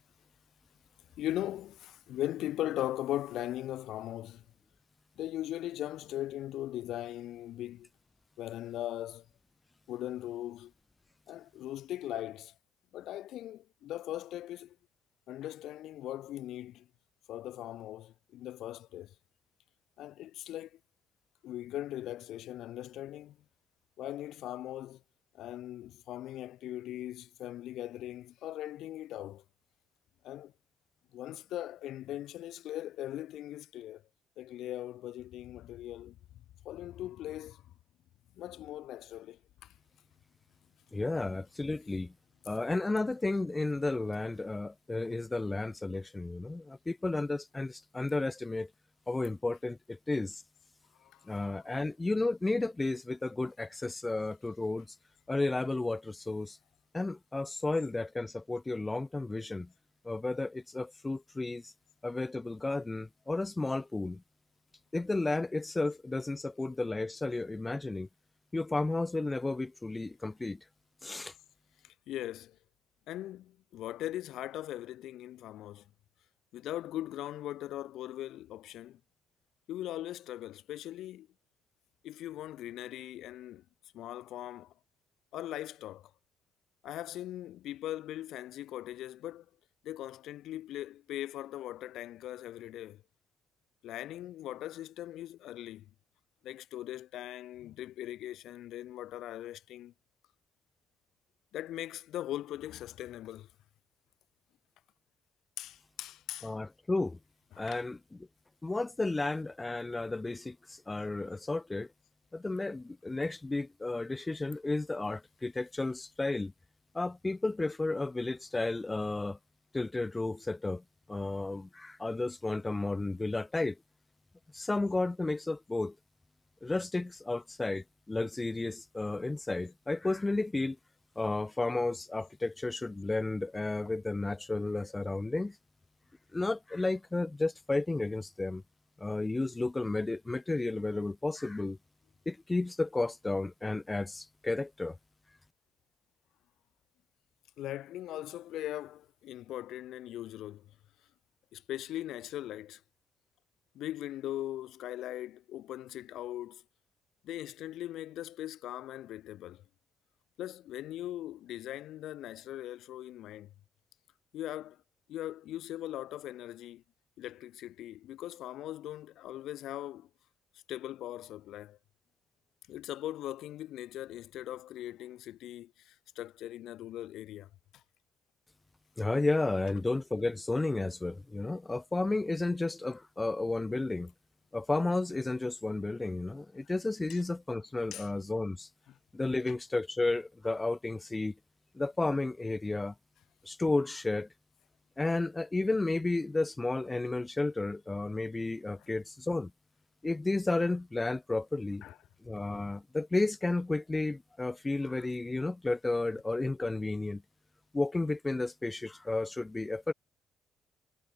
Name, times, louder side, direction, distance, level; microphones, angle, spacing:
voice 1, 1.2-4.4 5.2-7.9 8.4-9.2 9.9-10.7 11.3-12.5 12.9-14.7 15.3-16.9 17.3-19.1 20.0-20.7 21.4-23.4 24.0-25.0 25.3-29.4 30.2-30.5 31.1-34.0 34.4-36.2 36.6-37.6 38.4-39.7 41.1-41.2 51.0-51.6 71.8-72.5 73.1-75.8 76.5-79.0 79.7-81.3 82.0-83.6 83.9-84.7 85.3-86.1 86.8-89.4 89.8-93.0 93.8-95.8 96.4-99.9 101.5-103.5 105.6-106.5 107.5-107.8 147.6-150.7 151.5-152.8 153.7-156.6 157.2-159.6 160.4-163.5 164.3-164.8 165.1-166.8 167.2-170.1 170.7-171.8 172.7-177.5 187.1-187.2 187.9-188.1 201.8-201.9, left 13 dB, 80° left, 5.1 m, -40 dB
voice 2, 40.9-42.1 42.5-48.7 49.1-50.4 51.3-54.8 55.3-56.6 56.9-59.7 60.0-61.7 62.0-64.2 64.9-68.1 68.5-70.6 71.0-71.3 106.4-107.2 107.6-108.3 108.6-111.9 112.3-116.5 116.9-119.4 119.7-120.8 121.1-123.8 124.5-125.9 126.6-130.8 131.1-135.5 136.3-138.6 139.0-141.8 142.2-145.0 179.0-184.1 184.5-188.7 189.1-191.3 191.7-192.9 193.4-194.3 195.0-199.5 200.0-201.8 202.2-207.2 207.7-209.9, left 2 dB, 20° left, 3.4 m, -32 dB
cardioid pair, 90°, 0 cm